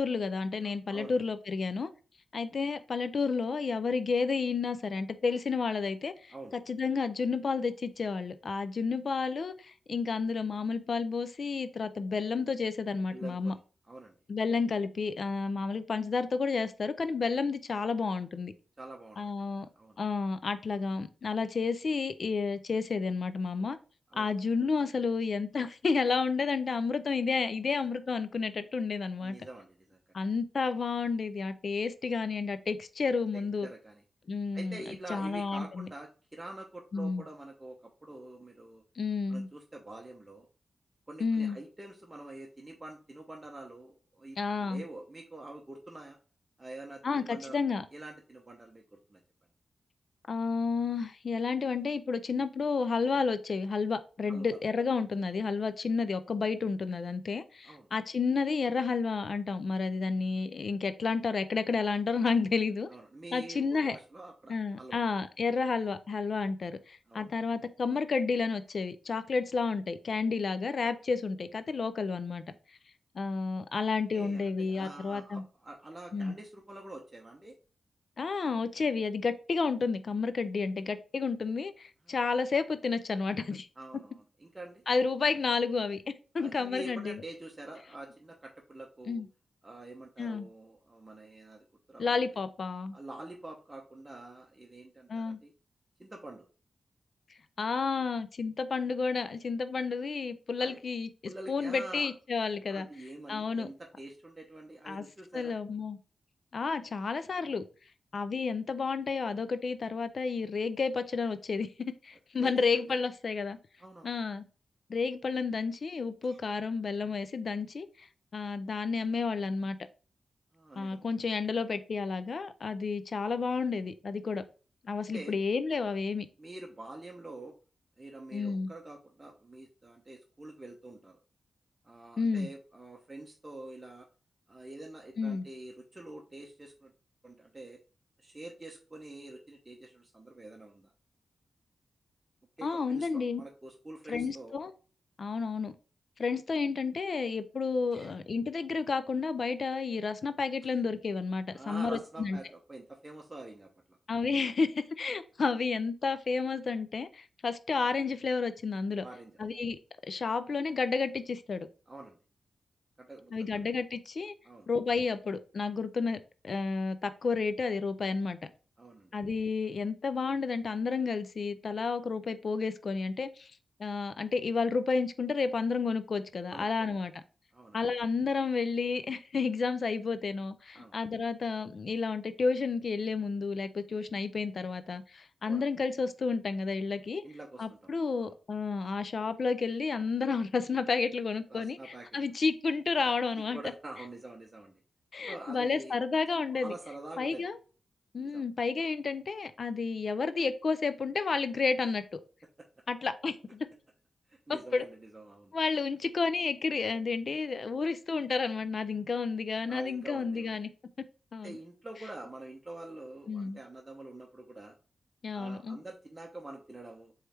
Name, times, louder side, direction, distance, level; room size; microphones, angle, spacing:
voice 1, 0.0-1.9 2.3-13.5 14.3-18.5 19.2-19.7 20.0-23.8 24.2-29.4 30.1-33.7 34.3-34.8 35.1-35.9 36.9-37.2 39.0-39.5 41.2-41.6 44.4-44.8 47.0-47.8 50.3-62.9 63.3-64.0 64.5-72.4 73.2-75.4 76.1-76.4 78.2-83.7 84.9-86.0 86.3-87.2 89.1-89.3 90.2-90.5 92.0-93.0 95.1-95.4 97.6-101.1 101.5-102.9 103.3-103.7 104.9-105.0 105.3-106.0 106.5-107.6 108.1-111.7 112.0-113.6 114.0-114.4 114.9-118.1 118.3-119.8 120.8-124.4 124.8-126.3 128.3-128.7 132.2-132.5 135.2-135.4 142.6-143.4 144.1-144.7 145.2-145.7 146.2-152.4 154.1-159.0 159.4-159.8 160.1-161.7 163.3-164.3 164.7-168.4 169.1-173.5 173.8-177.1 177.7-187.2 187.6-193.6 195.1-196.7 197.2-197.6 198.1-202.2 202.9-203.7 204.7-204.8 205.5-210.7 211.3-211.6 213.3-213.6 215.2-215.8, left 4 dB, 60° left, 0.4 m, -31 dB
voice 2, 0.6-1.2 6.3-6.5 13.1-13.6 13.8-14.1 18.8-20.0 24.1-24.3 29.2-30.0 33.3-34.0 34.5-38.8 39.3-40.5 41.1-46.2 46.6-47.6 47.9-49.2 54.3-54.6 57.6-57.9 62.9-65.0 67.1-67.3 74.1-77.6 82.1-82.2 83.8-84.8 86.4-89.2 89.6-92.1 92.9-95.5 96.0-96.4 100.6-100.8 101.2-102.1 102.7-105.5 112.3-112.7 113.8-114.1 116.2-116.4 120.5-121.1 125.1-125.3 126.4-127.5 128.0-131.2 131.8-134.1 134.5-136.9 137.2-137.8 138.2-140.9 142.6-144.6 147.9-148.1 151.5-154.0 159.0-159.4 161.9-162.2 163.0-163.3 164.4-164.7 168.8-169.1 176.5-176.9 177.5-177.8 180.7-181.0 185.4-185.6 187.2-187.9 188.2-188.3 191.5-192.2 193.4-194.8 195.3-195.9 196.5-197.5 198.3-198.4 202.6-202.7 204.3-205.5 209.7-210.7 211.4-214.8 215.3-217.1, right 2 dB, 25° right, 0.8 m, -46 dB
4.5 x 3.1 x 3.3 m
cardioid pair, 80°, 0 cm